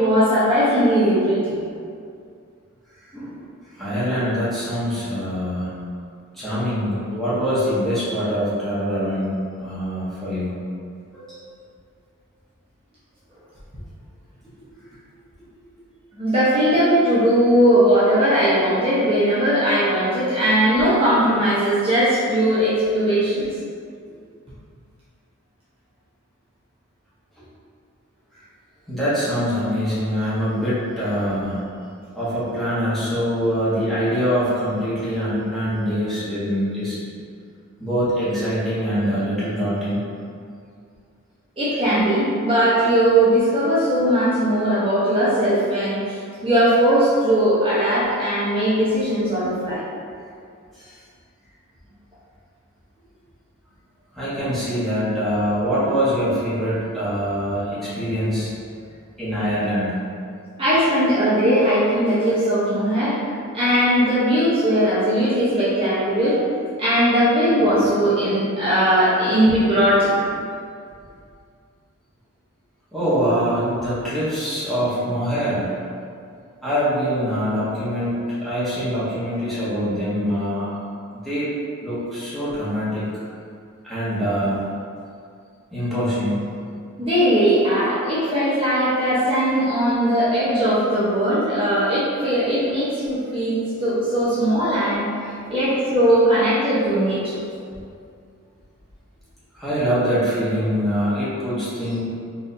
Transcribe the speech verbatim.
was surprisingly liberating. Ireland, that sounds uh, charming. What was the best part of travel alone uh, for you? The freedom to do whatever I wanted, whenever I wanted, and no compromises, just pure explorations. That sounds amazing. I'm a bit uh, of a planner, so uh, the idea of completely unplanned days in, is both exciting and a little daunting. It can be, but you discover so much more about yourself when you are forced to adapt and make decisions on the fly. I can see that. Uh, what was your favorite uh, experience in Ireland? I spent a day hiking the cliffs of Moher, and the views were absolutely spectacular, and the wind was so in, uh, invigorating. Oh, uh, the cliffs of Moher. I've been uh, document. I've seen documentaries about them. Uh, they look so dramatic and uh, imposing. They really are. It felt like uh, standing on the edge of the world. Uh, it fe- it makes you feel so, so small and yet so connected to nature. I love that feeling. Uh, it puts things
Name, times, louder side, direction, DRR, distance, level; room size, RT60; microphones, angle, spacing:
voice 1, 0.0-1.6 16.1-23.5 41.6-49.8 60.6-63.2 63.5-70.2 87.0-95.0 95.5-97.4, equal, 25° right, -11 dB, 0.7 m, -19 dB
voice 2, 3.1-3.4 3.7-5.8 6.3-10.5 11.1-11.4 28.9-31.6 32.1-37.0 37.8-40.1 50.7-50.9 54.1-58.5 59.2-60.0 72.9-75.7 76.6-80.8 81.2-81.5 81.8-83.1 83.8-84.6 85.7-86.5 95.2-95.3 99.5-102.0, equal, ahead, -12 dB, 0.9 m, -24 dB
4.1 x 2.6 x 2.5 m, 2.3 s
head